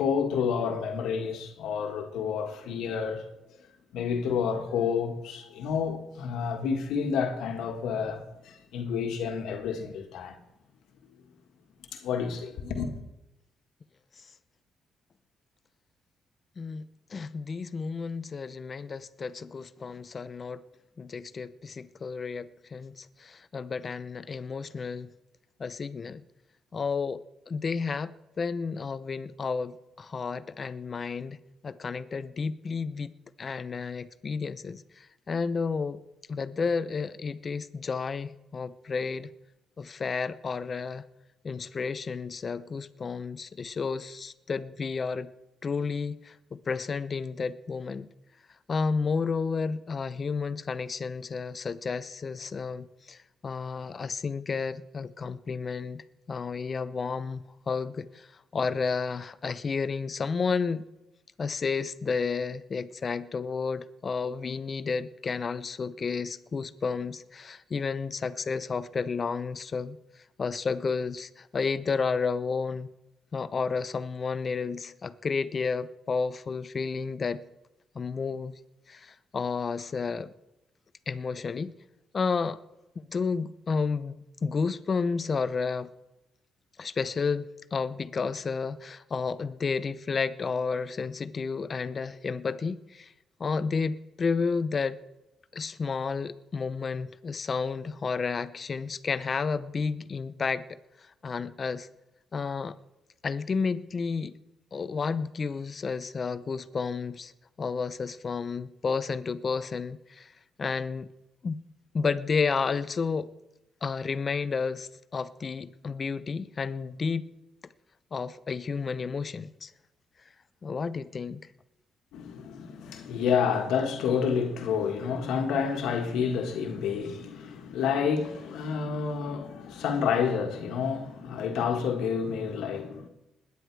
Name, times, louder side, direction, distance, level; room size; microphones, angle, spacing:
voice 1, 0.0-3.2 3.9-10.3 11.9-12.9 122.1-133.1, left 6 dB, 85° left, 1.6 m, -29 dB
voice 2, 17.1-20.6 21.0-25.1 25.6-26.2 26.7-27.2 27.5-31.4 31.6-33.1 33.4-36.0 36.3-39.3 39.8-41.0 41.4-45.3 45.6-48.1 48.7-58.3 58.5-60.9 61.4-70.0 70.4-72.9 73.3-77.4 77.9-78.6 78.9-80.3 81.1-81.7 82.1-82.6 83.0-85.9 86.8-93.1 93.4-95.0 95.5-100.7 101.2-101.9 102.3-102.8 103.2-104.3 104.7-107.3 107.6-110.3 110.6-111.1 111.4-111.7 111.9-113.3 113.8-117.3 118.1-119.7 120.6-121.4, left 5 dB, 40° left, 0.7 m, -31 dB
20.5 x 9.7 x 4.7 m
cardioid pair, 90°, 0 cm